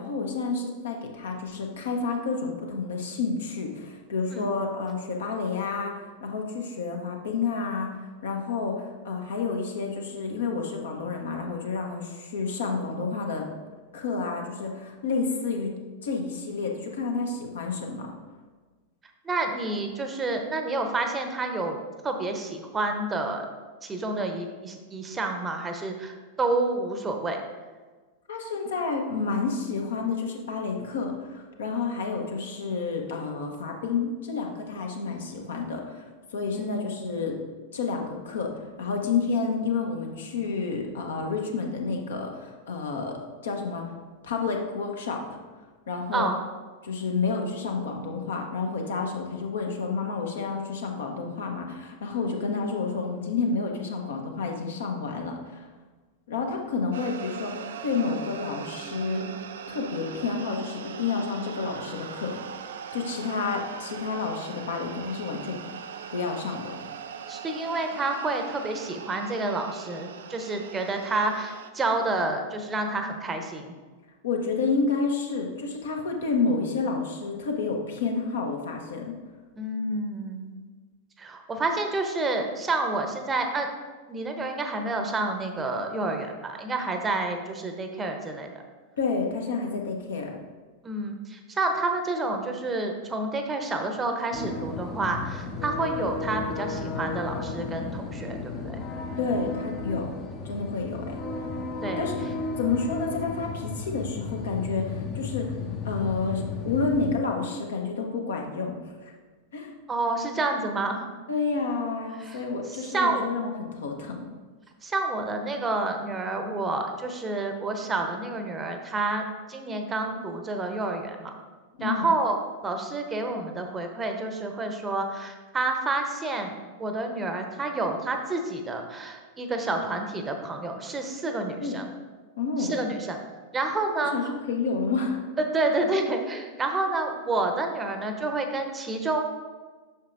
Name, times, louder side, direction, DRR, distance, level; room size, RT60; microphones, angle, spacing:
voice 1, 0.0-8.0 8.2-13.5 13.9-15.7 16.0-18.1 28.3-37.4 37.7-38.5 38.8-43.8 44.2-45.4 45.9-46.3 46.8-55.7 56.3-59.3 59.7-62.4 62.9-65.6 66.1-66.7 74.2-79.1 89.0-90.3 99.2-100.1 100.4-101.1 102.0-102.2 102.6-105.6 105.8-108.9 109.5-109.7 111.3-114.3 121.8-122.1 131.6-131.8 132.4-132.7 134.0-135.2, left 4 dB, 65° left, 2 dB, 0.9 m, -30 dB
voice 2, 19.2-21.8 22.0-23.5 23.8-27.4 36.5-36.8 37.0-37.2 46.1-46.4 67.3-73.7 79.6-80.6 81.2-83.7 84.1-88.5 90.8-98.8 101.8-102.1 109.9-111.0 112.2-112.4 112.7-113.2 114.8-121.4 121.8-131.9 132.6-133.2 133.5-134.3 135.4-139.3, right 2 dB, 15° right, 4 dB, 0.7 m, -29 dB
sound 1, 56.9-71.7, right 7 dB, 60° right, 0.4 m, -40 dB
sound 2, 94.3-107.2, left 4 dB, 30° left, 0.7 m, -34 dB
8.2 x 6.0 x 2.6 m, 1.4 s
figure-of-eight pair, 90°, 0 cm